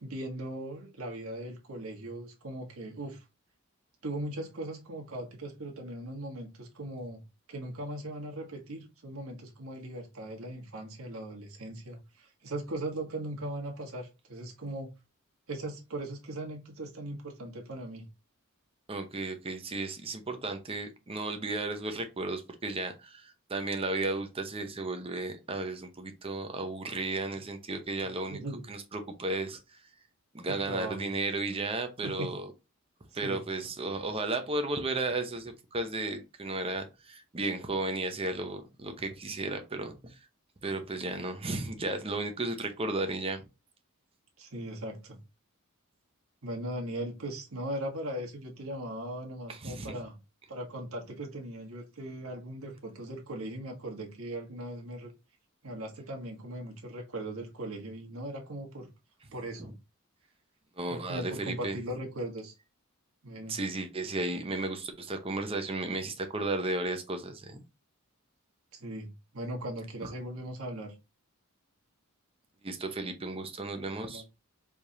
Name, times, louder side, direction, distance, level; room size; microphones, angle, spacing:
voice 1, 0.0-3.2 4.0-7.2 7.5-14.9 15.5-18.1 28.3-28.7 30.5-31.1 32.0-32.3 33.2-33.4 44.4-45.2 46.4-50.2 50.5-55.1 55.6-58.9 59.3-59.8 60.9-62.5 63.2-63.6 68.7-70.9 73.9-74.2, right 1 dB, 70° right, 1.4 m, -39 dB
voice 2, 18.9-28.4 28.7-29.6 30.3-32.5 33.1-40.2 40.6-43.4 49.5-49.9 60.8-61.8 63.5-67.6 70.0-70.1 72.6-74.2, right 2 dB, 25° right, 0.8 m, -34 dB
4.8 x 3.5 x 2.8 m
head